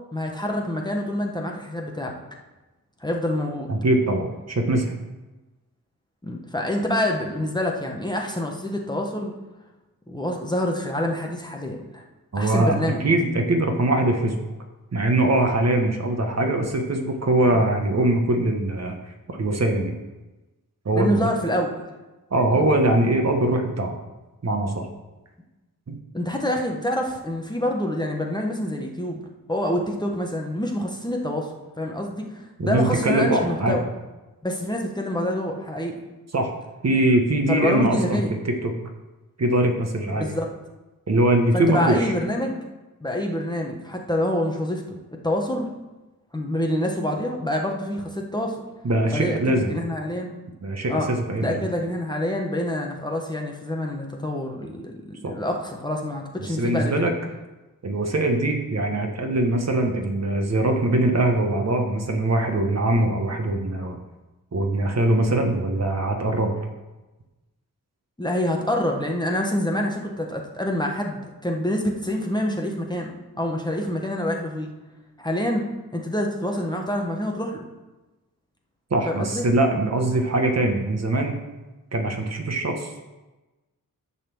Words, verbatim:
ما هيتحرك من مكانه طول ما انت معاك الحساب بتاعك، هيفضل موجود. اكيد طبعا مش هتمسك. فانت بقى بالنسبه لك يعني ايه احسن وسيله تواصل ظهرت في العالم الحديث حاليا؟ هو احسن برنامج. اكيد اكيد رقم واحد الفيسبوك، مع انه اه حاليا مش افضل حاجه، بس الفيسبوك هو يعني ام كل ال- الوسائل دي. هو لانه ظهر ال- في الاول. اه هو اللي يعني ايه الاب الروحي بتاعه معنى صح. انت حتى يا اخي بتعرف ان في برضه يعني برنامج مثلا زي اليوتيوب هو او التيك توك مثلا مش مخصصين للتواصل، فاهم قصدي؟ ده والناس مخصص ان انا بتتكلم انشر بعض محتوى، عادي. بس في ناس بتتكلم بعضها جوه حقيقي. صح، في في في ان فالبرامج دي اصلا في ذكيه. التيك توك في دايركت مسج عادي، بالظبط. اللي هو اليوتيوب فانت ما بقى اي فيهوش. برنامج بقى اي برنامج حتى لو هو مش وظيفته التواصل ما بين الناس وبعضها بقى برضه فيه خاصيه تواصل. ده فده شيء ياكد لك ان لازم، احنا حاليا ده شيء اساسي في اه اي ده اكد لك برنامج. ان احنا حاليا بقينا خلاص يعني في زمن التطور ال- ال- صح. الاقصى، خلاص ما اعتقدش ان بس في بعد بالنسبه كده. لك الوسائل دي يعني هتقلل مثلا الزيارات ما بين الاهل وبعضها، مثلا واحد وابن عمه او واحد وابن وابن خاله مثلا، ولا هتقرب؟ لا هي هتقرب، لان انا مثلا زمان عشان كنت أت- اتقابل مع حد كان بنسبه تسعين في المية مش هلاقيه في مكانه، او مش هلاقيه في المكان اللي انا رايح له فيه. حاليا انت تقدر تتواصل معاه وتعرف مكانه وتروح له. صح، فاهم بس قصدي؟ لا قصدي في حاجه تاني. من زمان كان عشان تشوف الشخص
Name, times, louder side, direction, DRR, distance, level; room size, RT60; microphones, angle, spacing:
voice 1, 0.1-2.2 3.0-3.7 6.2-9.3 10.1-12.0 12.3-13.2 17.5-17.6 20.9-21.7 22.5-22.6 26.1-29.2 29.5-31.5 31.8-33.8 34.4-36.0 37.5-38.4 40.2-40.5 41.5-42.6 43.0-45.7 46.3-48.6 49.1-50.3 50.9-51.1 51.3-57.1 68.2-74.7 75.2-75.6 75.9-77.6 79.1-79.5, left 1 dB, 10° left, 0 dB, 1.1 m, -26 dB
voice 2, 3.7-4.9 12.3-14.3 14.9-18.9 19.3-19.9 20.8-21.2 22.3-23.9 24.4-24.9 25.9-26.0 32.6-33.8 36.3-36.5 36.8-38.7 39.4-40.3 41.1-42.1 48.8-49.8 50.6-51.7 55.2-55.3 56.4-57.1 57.8-64.0 64.5-66.5 78.9-81.4 81.9-82.9, right 1 dB, 50° right, 3 dB, 1.2 m, -22 dB
11.0 x 4.1 x 6.9 m, 1.1 s
wide cardioid pair, 140°, 34 cm